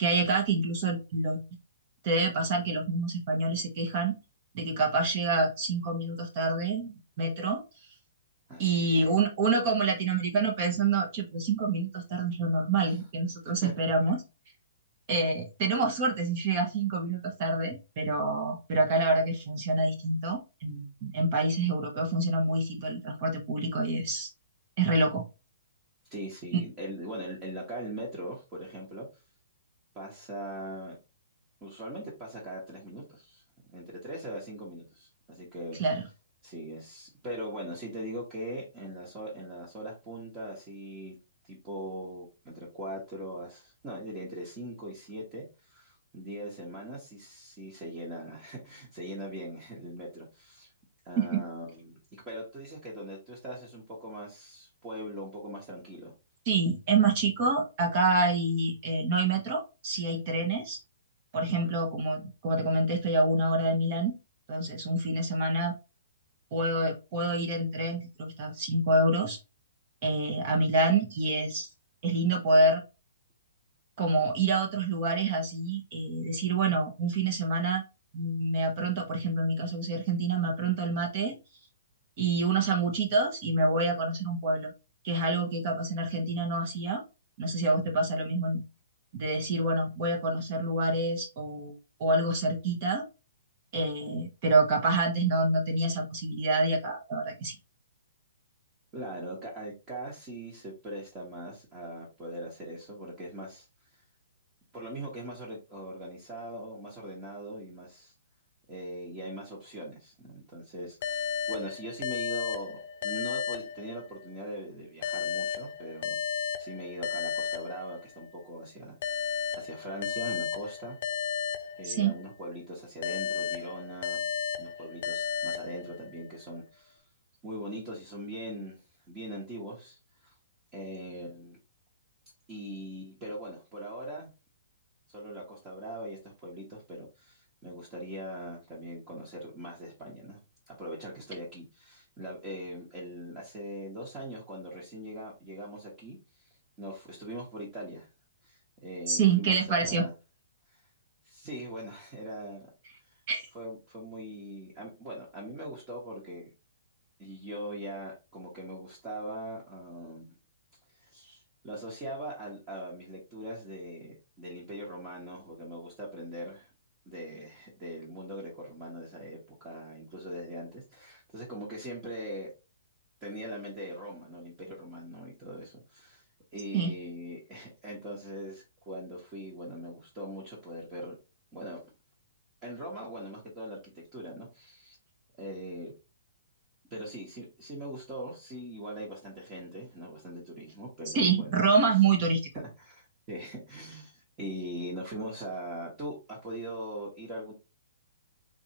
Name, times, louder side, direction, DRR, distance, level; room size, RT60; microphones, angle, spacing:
voice 1, 0.0-1.4 2.0-4.2 4.5-7.6 8.6-14.2 15.1-24.3 24.8-25.2 26.5-26.6 35.8-36.0 51.2-51.4 56.5-60.8 61.3-64.1 64.5-65.7 66.5-69.4 70.0-71.7 72.0-72.8 74.0-77.8 78.1-81.4 82.2-84.7 85.0-87.0 87.4-88.6 89.1-93.0 93.7-97.5 121.8-122.1 149.1-150.0 153.3-153.5 176.7-176.9 191.1-192.4, right 3 dB, 40° right, 1 dB, 1.0 m, -27 dB
voice 2, 8.5-9.1 12.8-13.0 13.6-13.7 26.1-29.1 29.9-31.0 31.6-33.4 33.7-35.8 36.4-41.2 41.4-50.7 51.0-56.1 61.6-61.7 98.9-103.6 104.7-108.1 108.7-119.0 119.5-121.0 121.8-124.3 124.6-127.0 127.4-128.8 129.1-130.3 130.7-131.6 132.5-134.3 135.1-140.4 140.7-146.2 146.8-148.1 148.4-150.1 151.2-152.6 153.5-156.5 157.2-160.3 161.0-166.7 167.1-172.5 173.2-176.2 176.5-181.2 181.5-181.8 182.6-185.0 185.4-185.9 186.9-191.6 192.5-197.5, right 1 dB, 25° right, -5 dB, 1.3 m, -41 dB
sound 1, 111.0-114.4 115.0-118.3 119.0-122.4 123.0-126.3, left 7 dB, 60° left, 0.4 m, -34 dB
3.9 x 2.7 x 2.9 m, 0.28 s
hypercardioid pair, 150°, 0 cm